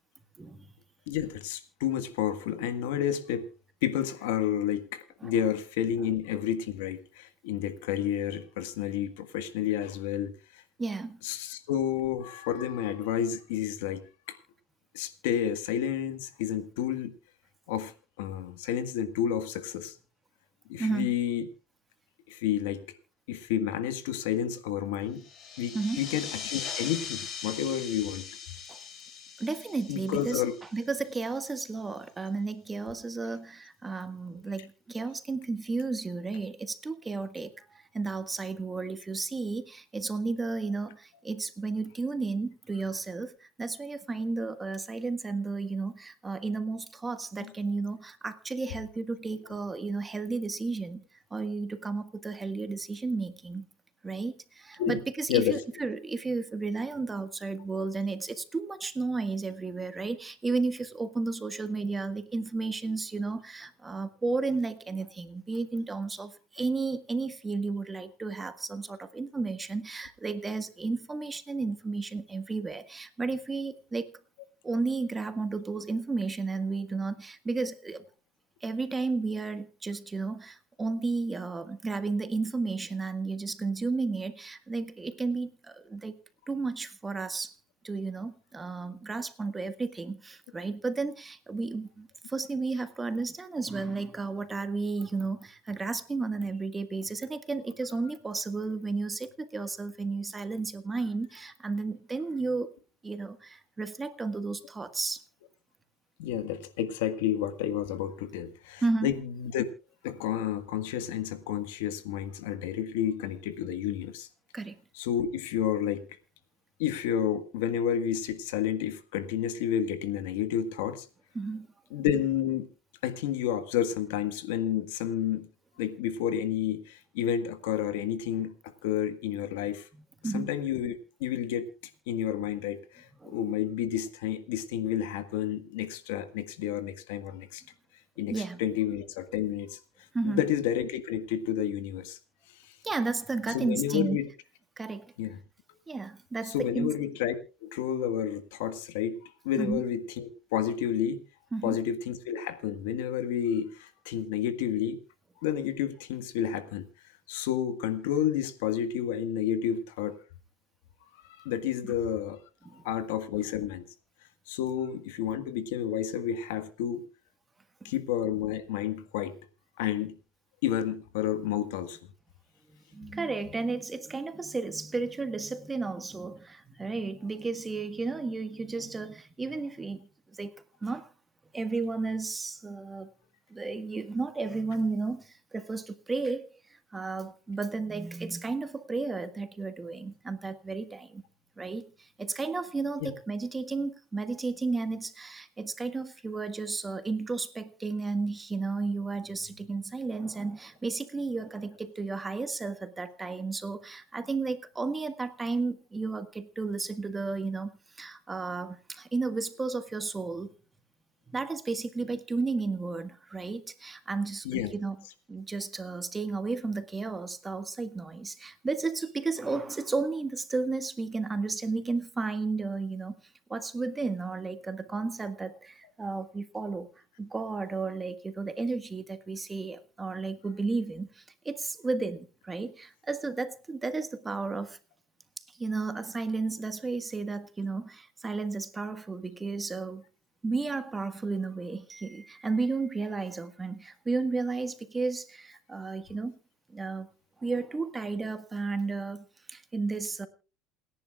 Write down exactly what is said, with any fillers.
Yeah, that's too much powerful. And nowadays, pe- peoples are like they are failing in everything, right? In their career, personally, professionally as well. Yeah. So for them, my advice is like stay. Silence is a tool of uh, silence is a tool of success. If Mm-hmm. we if we like if we manage to silence our mind, we we can achieve anything, whatever we want, Definitely, because because our because the chaos is law. I mean, like chaos is a um, like chaos can confuse you, right? It's too chaotic in the outside world. If you see, it's only the you know, it's when you tune in to yourself. That's where you find the uh, silence and the you know uh, innermost thoughts that can you know actually help you to take a you know healthy decision or you to come up with a healthier decision making, right? But because yeah, if you that's if you if you, if you rely on the outside world, then it's it's too much noise everywhere, right? Even if you open the social media, like informations you know uh, pour in like anything, be it in terms of any any field you would like to have some sort of information. Like there's information and information everywhere. But if we like only grab onto those information and we do not, because every time we are just you know only uh, grabbing the information and you're just consuming it, like it can be uh, like too much for us to you know uh, grasp onto everything, right? But then we firstly we have to understand as well, like uh, what are we you know uh, grasping on an everyday basis. And it can it is only possible when you sit with yourself and you silence your mind, and then then you you know reflect onto those thoughts. Yeah, that's exactly what I was about to tell. Like Mm-hmm. the the con- conscious and subconscious minds are directly connected to the universe. Correct. So if you're like, if you're whenever we sit silent, if continuously we're getting the negative thoughts, then I think you observe sometimes when some like before any event occur or anything occur in your life, sometimes you you will get in your mind, right? Oh, might be this thing this thing will happen next uh, next day or next time or next in next Yeah. twenty minutes or ten minutes. That is directly connected to the universe. Yeah, that's the So gut whenever instinct. we Correct. yeah Yeah, that's So the whenever we instinct. try to control our thoughts, right? Whenever we think positively, positive things will happen. Whenever we think negatively, the negative things will happen. So control this positive and negative thought. That is the art of wiser minds. So if you want to become a wiser, we have to keep our mi- mind quiet and even our mouth also. Correct, and it's it's kind of a si- spiritual discipline also, right? Because you you know you you just uh, even if we, like not everyone is uh, the- you not everyone you know prefers to pray, uh, but then like it's kind of a prayer that you are doing at that very time, right? It's kind of you know Yeah. like meditating meditating and it's it's kind of you are just uh, introspecting, and you know you are just sitting in silence, and basically you are connected to your higher self at that time. So I think like only at that time you are get to listen to the you know uh, you know whispers of your soul. That is basically by tuning inward, right? And just you know Yes. just uh, staying away from the chaos, the outside noise. But it's because it's, it's only in the stillness we can understand, we can find uh, you know what's within, or like uh, the concept that uh, we follow, god, or like you know the energy that we say or like we believe in. It's within, right? So that's the, that is the power of you know a silence. That's why I say that you know silence is powerful, because uh, we are powerful in a way, and we don't realize often. We don't realize because uh, you know uh, we are too tied up and uh, in this uh,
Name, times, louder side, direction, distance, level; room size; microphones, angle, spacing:
voice 1, 0.4-0.7 5.2-5.3 10.8-11.2 20.8-21.1 25.7-26.1 28.7-28.8 29.4-51.0 51.3-53.7 54.0-74.1 74.6-78.0 78.6-86.2 86.5-87.5 87.8-102.7 103.0-105.2 108.8-109.1 114.5-114.8 121.3-121.7 129.9-130.5 133.2-133.4 138.3-138.6 140.1-140.4 142.8-144.2 144.8-145.1 145.9-146.9 149.6-149.8 151.5-151.8 162.6-162.8 167.8-167.9 172.9-180.5 180.8-181.1 181.5-183.1 183.5-186.5 186.9-191.2 191.6-210.5 211.3-215.0 215.3-223.1 223.5-226.9 227.2-234.8 235.5-240.0 240.4-246.4 246.7-247.1 247.4-250.3, right 3 dB, 20° right, 1.6 m, -33 dB
voice 2, 1.1-3.5 3.8-10.6 11.2-14.4 14.9-17.1 17.7-20.0 20.7-21.5 22.3-22.8 23.3-25.2 25.6-28.3 29.9-30.6 47.4-47.5 54.8-55.0 55.3-55.6 106.2-109.7 110.0-114.3 114.9-116.1 116.8-121.1 121.9-122.7 123.0-125.5 125.8-128.5 128.8-129.9 130.3-131.7 132.1-137.6 138.2-138.3 138.6-139.8 140.2-142.2 143.5-144.3 145.2-145.4 146.5-147.3 147.6-151.2 151.6-155.0 155.4-156.9 157.3-160.2 161.4-162.4 162.7-163.9 164.5-167.0 167.8-169.3 169.8-170.2 170.6-172.0 193.0-193.1 214.4-214.7, left 10 dB, 85° left, 1.7 m, -30 dB
sound 1, 25.2-31.3, left 7 dB, 45° left, 3.6 m, -40 dB
28.0 x 11.0 x 2.4 m
supercardioid pair, 100°, 0 cm